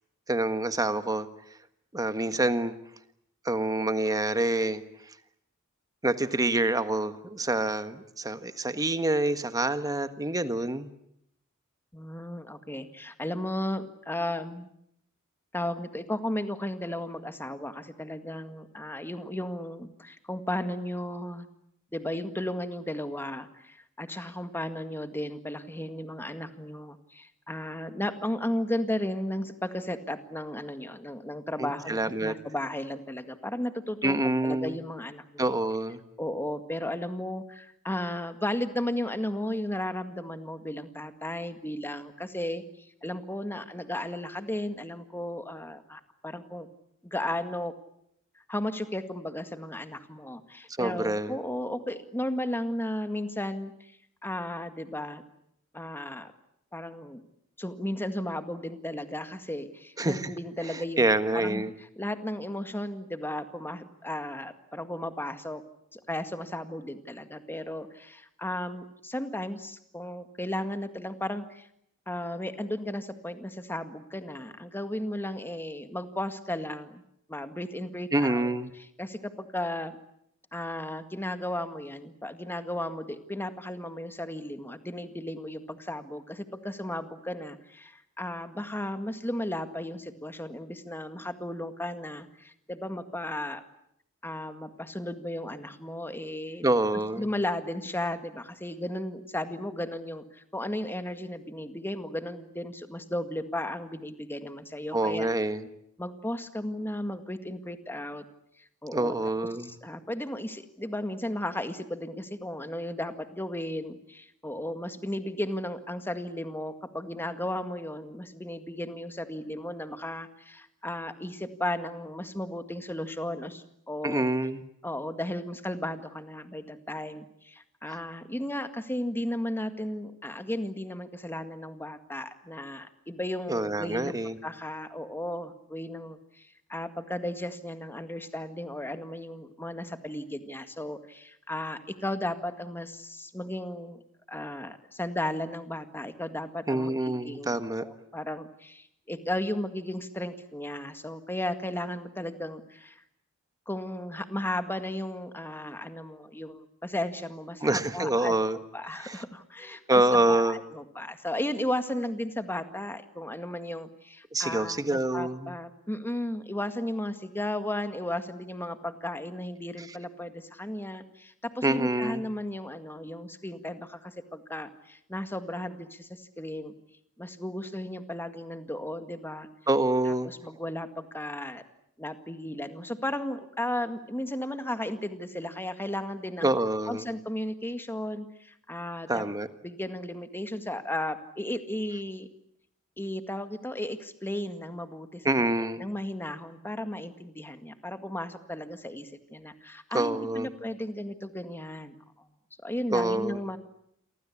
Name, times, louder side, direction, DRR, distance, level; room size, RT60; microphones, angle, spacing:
voice 1, 0.3-1.3 1.9-2.7 3.4-4.8 6.0-10.9 31.6-32.4 34.0-34.8 35.4-36.0 50.8-51.4 60.0-60.3 60.7-61.7 78.1-78.7 96.6-97.2 104.9-105.7 108.9-109.7 124.0-124.6 133.5-134.4 146.7-147.8 157.6-158.6 159.0-159.2 159.9-160.6 164.3-165.5 171.6-172.2 179.7-180.3 186.4-187.1 189.1-189.5 195.2-195.8 199.9-200.5 202.9-203.4, right 2 dB, 20° right, 10 dB, 1.5 m, -26 dB
voice 2, 11.9-14.7 15.5-21.5 21.9-34.2 34.4-35.6 36.2-42.6 43.0-46.7 47.0-47.7 48.5-53.9 54.2-55.2 55.7-56.3 56.7-57.2 57.6-61.6 62.0-65.6 65.9-71.7 72.1-77.0 77.3-78.5 79.0-80.0 80.5-93.6 94.2-96.6 97.2-105.3 106.0-108.2 108.6-109.1 109.4-109.5 109.8-124.2 124.8-134.1 134.4-144.0 144.3-153.0 153.7-158.4 158.7-176.7 177.2-179.5 180.1-181.6 182.0-186.5 186.9-189.2 189.6-192.3 193.0-195.5 195.8-202.3 202.6-203.6, left 1 dB, 10° left, 9 dB, 1.9 m, -35 dB
29.0 x 24.0 x 8.6 m, 0.74 s
head